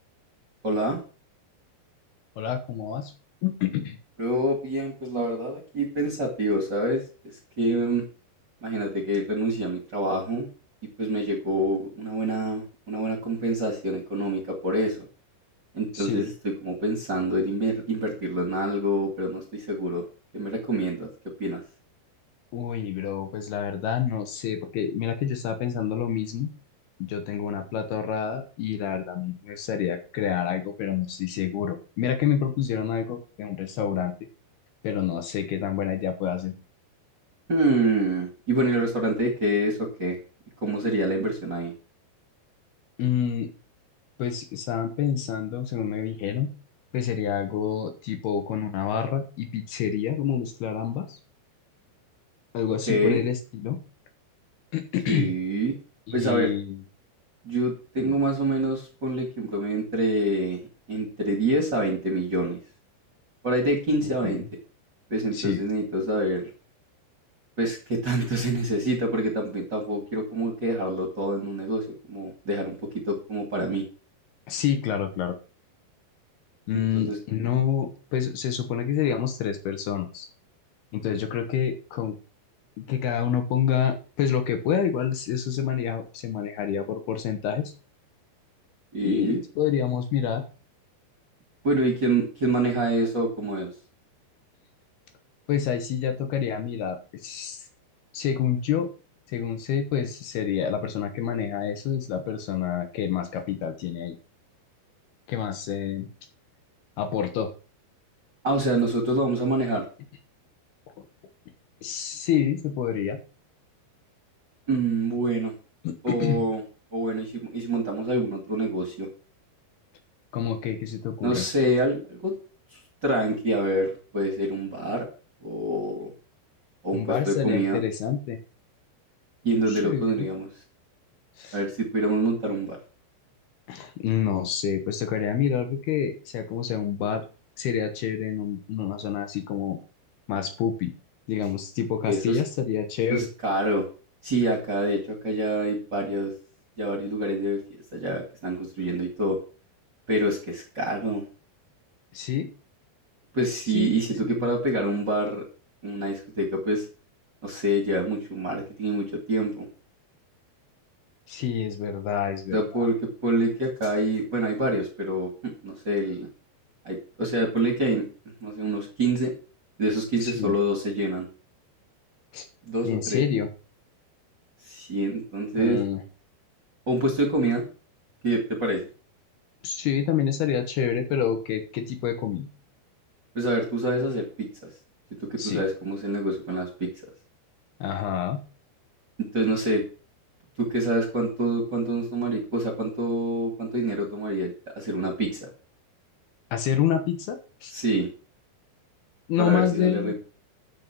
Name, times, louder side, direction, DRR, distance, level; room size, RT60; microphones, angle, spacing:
voice 1, 0.6-1.0 4.2-7.0 7.6-8.0 8.6-10.5 11.0-15.0 15.7-16.3 16.6-20.0 20.3-21.1 21.4-21.6 37.5-40.2 40.6-41.7 52.9-53.2 55.1-55.7 56.1-56.5 57.4-60.6 60.9-62.6 63.4-64.4 65.1-66.5 67.6-72.8 73.0-73.8 76.9-77.2 88.9-89.4 91.6-93.7 108.4-109.8 114.7-115.5 116.0-116.6 116.9-119.1 121.2-122.3 122.7-125.1 125.4-126.1 126.8-127.8 129.4-130.5 131.5-132.8 142.1-142.4 143.1-143.8 144.2-146.3 146.8-147.6 147.9-149.4 150.1-151.2 153.3-155.4 155.8-156.8 157.4-159.7 162.5-163.0 163.2-166.3 166.8-168.1 168.4-169.3 169.8-171.3 172.7-173.2 174.6-175.8 176.9-177.6 178.2-178.8 183.3-184.5 185.1-186.9 189.3-189.8 190.6-195.4 197.7-198.1 199.4-200.1, right 1 dB, 35° right, 3 dB, 2.1 m, -26 dB
voice 2, 2.4-3.1 3.4-4.0 15.9-16.3 22.5-26.5 27.0-34.1 34.8-36.5 43.0-43.5 44.2-46.5 46.9-51.2 52.5-53.8 54.7-55.3 56.1-56.8 58.0-58.2 64.2-64.4 65.3-65.6 74.5-75.4 76.7-80.3 80.9-82.2 82.8-87.7 89.0-90.4 95.5-97.6 98.1-98.9 99.3-104.2 105.3-106.1 107.0-107.5 111.0-111.1 111.8-113.2 115.8-116.4 120.3-121.5 126.9-128.4 129.7-130.3 131.4-131.6 133.7-137.2 137.6-139.8 140.3-140.9 141.3-143.3 152.1-152.5 153.7-154.5 161.3-162.9 170.2-170.6 172.3-172.5 172.8-173.5 175.6-176.0 179.6-182.5 185.4-185.6 187.8-188.4 196.5-197.7 199.3-200.1, left 9 dB, 70° left, 6 dB, 3.1 m, -28 dB
13.5 x 5.6 x 6.1 m, 0.36 s
omnidirectional pair, 5.1 m